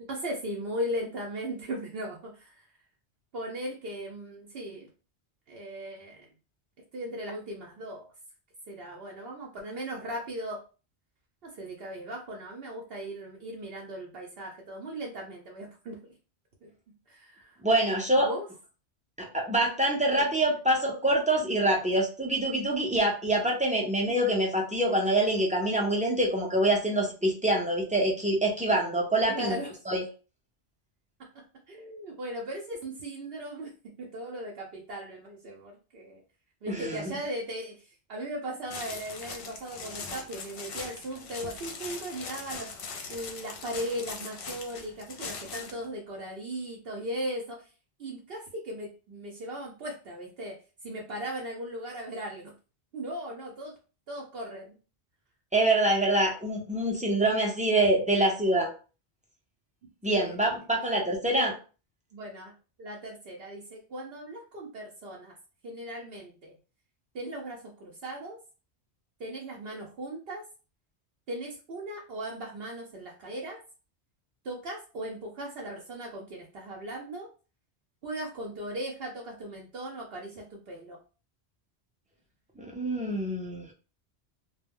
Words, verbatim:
No sé si muy lentamente, pero poner que mm, sí, eh, estoy entre las últimas dos. ¿Qué será? Bueno, vamos a poner menos rápido. No sé si cabizbajo, no. A mí me gusta ir, ir mirando el paisaje, todo muy lentamente voy a poner. Bueno, yo ¿Vos? bastante rápido, pasos cortos y rápidos, tuki tuki tuki, y, a- y aparte me, me medio que me fastidio cuando hay alguien que camina muy lento y como que voy haciendo pisteando, ¿viste? Esqui- esquivando, cola pinto Claro. soy. Bueno, pero ese es un síndrome, todo lo de capital me parece, porque, viste, que allá de, te- a mí me pasaba el, el año pasado cuando estaba, que me metía al subte, algo así, yo iba y miraba los- las paredes, las masónicas, viste, las que están todos decoraditos y eso, y casi que me, me llevaban puesta, viste, si me paraba en algún lugar a ver algo. No, no, todos, todos corren. Es verdad, es verdad, un, un síndrome así de, de la ciudad. Bien, Sí. ¿va, va con la tercera? Bueno, la tercera dice, cuando hablas con personas, generalmente, ¿tenés los brazos cruzados? ¿Tenés las manos juntas? ¿Tenés una o ambas manos en las caderas? ¿Tocas o empujás a la persona con quien estás hablando? ¿Juegas con tu oreja, tocas tu mentón o acaricias tu pelo? Mm,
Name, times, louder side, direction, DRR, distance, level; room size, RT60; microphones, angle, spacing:
voice 1, 0.1-2.7 3.3-4.9 5.5-6.3 6.9-8.0 8.7-10.6 11.4-16.1 16.6-16.7 17.1-17.6 18.2-18.5 20.3-20.4 24.0-24.1 29.3-29.8 31.7-33.7 34.0-36.2 36.6-47.7 48.0-50.6 50.8-52.5 52.9-53.7 54.1-54.8 57.8-57.9 60.1-60.4 62.1-62.5 62.8-65.3 65.6-66.6 67.1-68.4 69.2-70.4 71.3-73.6 74.4-77.3 78.0-81.0, right 1 dB, 65° right, -1 dB, 0.8 m, -38 dB
voice 2, 17.6-18.3 19.2-29.6 29.9-30.0 36.7-37.1 55.5-58.7 60.0-61.5 82.6-83.7, right 1 dB, 10° right, -1 dB, 0.3 m, -25 dB
sound 1, 38.7-45.8, left 4 dB, 65° left, 0.7 m, -41 dB
2.2 x 2.1 x 3.5 m, 0.35 s
omnidirectional pair, 1.1 m